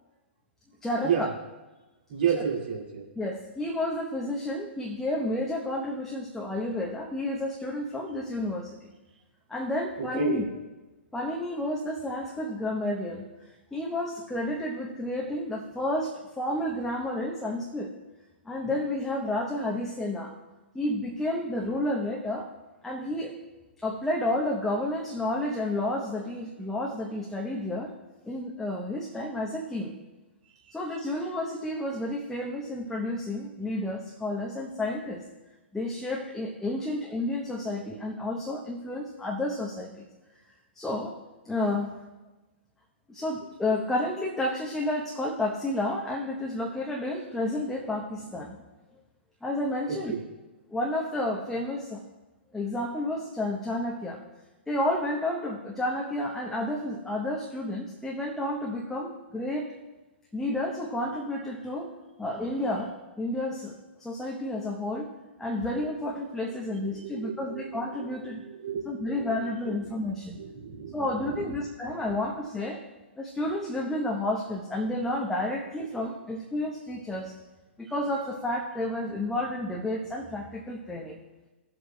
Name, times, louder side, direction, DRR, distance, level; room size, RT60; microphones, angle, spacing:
voice 1, 0.8-1.3 2.3-2.5 3.2-8.9 9.5-10.4 11.1-13.3 13.7-17.9 18.4-20.3 20.7-22.5 22.8-23.4 23.8-27.9 28.2-29.9 30.7-35.2 35.7-40.1 40.8-41.2 41.4-41.9 43.1-48.6 49.4-50.1 50.7-52.0 52.5-54.2 54.7-59.7 60.3-61.9 62.2-65.1 65.4-68.4 68.9-70.4 70.9-72.8 73.2-77.3 77.8-81.2, left 1 dB, 5° left, -2 dB, 0.9 m, -31 dB
voice 2, 2.1-3.1 10.0-10.5 30.7-30.8 49.9-50.2 66.7-69.9 70.3-71.5, right 7 dB, 55° right, -2 dB, 2.3 m, -32 dB
16.5 x 7.7 x 2.2 m, 1.1 s
figure-of-eight pair, 125°, 7 cm